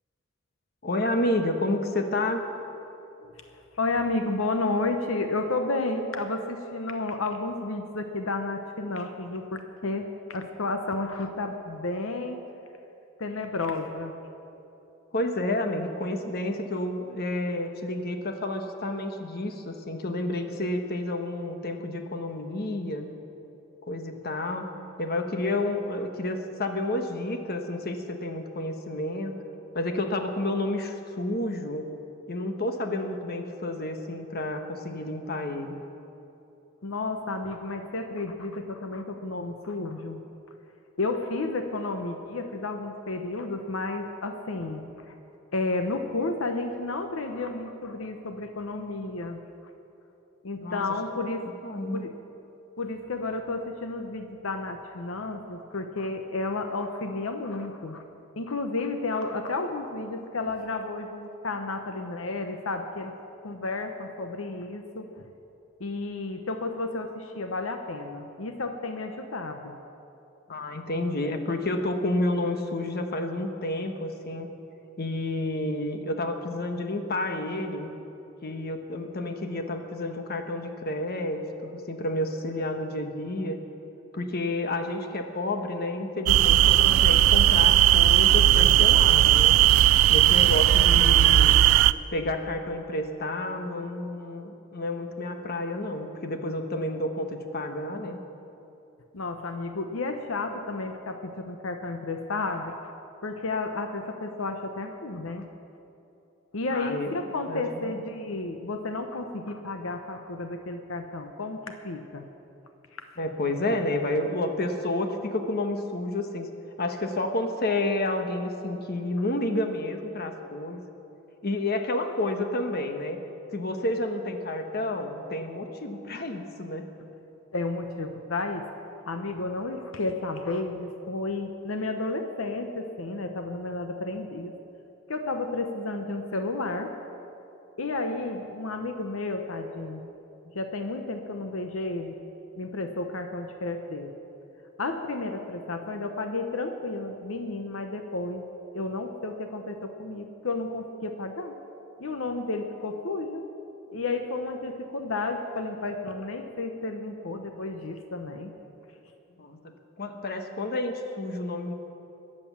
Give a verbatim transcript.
Oi, amiga, como que você tá? Oi, amigo, boa noite. Eu tô bem. Tava assistindo alguns vídeos aqui da Nath Finanças, viu? Porque a situação aqui tá bem tenebrosa. Pois é, amiga, coincidência que eu eh, te liguei para falar justamente disso, assim, que eu lembrei que você fez algum tempo de economia, coisa e tal. E vai, eu queria, um- eu queria saber umas dicas, não sei se você tem muito conhecimento, mas é que eu tava com meu nome sujo e não tô sabendo muito bem o que fazer, assim, para conseguir limpar ele. Nossa, amigo, mas você acredita que eu também tô com o nome sujo? Eu fiz economia, fiz alguns períodos, mas assim, é, no curso a gente não aprendia muito sobre isso, sobre economia. Nossa, acho Então, que por isso, por, por isso que agora eu estou assistindo os vídeos da Nath Finanças, porque ela auxilia muito. Inclusive, tem al- até alguns vídeos que ela gravou junto com a Nathalie Neri, sabe? Que eles conversam sobre isso. E se eu fosse você, eu assistia, vale a pena. Isso é o que tem me ajudado. Ah, entendi. É porque eu tô com o meu nome sujo já faz um tempo, assim, e eu tava precisando de limpar ele, que eu tam- também queria, tava precisando de um cartão de crédito, assim, para me auxiliar no dia a dia, porque a gente que é pobre, né, infelizmente só consegue comprar as coisas parcelado, né? Nesse negócio de pegar cartão emprestado, não, não é muito minha praia, não, porque depois eu também não dou conta de pagar, né? Nossa, amigo, e é chato também ficar pedindo cartão emprestado, porque a- às vezes a pessoa acha até ruim, né? E Ah, aí, é se verdade. acontecer de você não conseguir pagar a fatura daquele cartão, como que fica? É, pois é, né? Vai uma pessoa que fica com o nome sujo, assim. Acho que é só quando você é alguém assim que não liga mesmo para as coisas. E é aquela coisa também, né? Se você já não tem cartão, tem um motivo para isso, né? Tem um motivo para isso. Amigo, eu não esqueço a vez, isso foi na minha adolescência, assim, né? Tava no menor aprendiz, que eu tava precisando de um celular. E aí, um amigo meu, tadinho, já tem muito tempo que eu não vejo ele, me emprestou o cartão de crédito dele. As primeiras prestações eu paguei tranquila, menino, mas depois eu não sei o que aconteceu comigo, porque eu não conseguia pagar. E o nome dele ficou sujo. E aí foi uma dificuldade para limpar esse nome. Nem sei se ele limpou depois disso também. Nossa, quan- parece que quando a gente suja o nome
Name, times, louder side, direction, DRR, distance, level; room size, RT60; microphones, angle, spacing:
voice 1, 0.8-2.5 15.1-23.1 23.8-24.7 25.0-29.4 29.7-31.9 32.3-35.8 50.6-50.8 51.6-52.0 70.5-74.5 75.0-77.9 78.4-83.6 84.1-89.6 90.1-91.6 92.1-98.2 106.7-107.1 107.5-108.0 113.2-120.8 121.4-123.2 123.5-126.9 159.4-161.7, left 1 dB, 50° left, 5 dB, 1.2 m, -30 dB
voice 2, 3.2-12.4 13.2-14.1 36.8-40.2 41.0-45.2 45.5-49.4 50.4-51.5 51.9-52.1 52.8-58.0 58.4-63.1 63.4-65.3 65.8-69.8 99.1-102.7 103.2-105.5 106.5-112.3 127.5-128.6 129.1-134.5 135.1-136.9 137.8-140.0 140.5-142.2 142.6-144.1 144.8-148.4 148.7-151.5 152.0-153.4 153.9-158.5, left 3 dB, 85° left, 6 dB, 0.9 m, -32 dB
sound 1, 86.3-91.9, right 12 dB, 85° right, 0.4 m, -18 dB
21.0 x 7.8 x 7.3 m, 2.8 s
head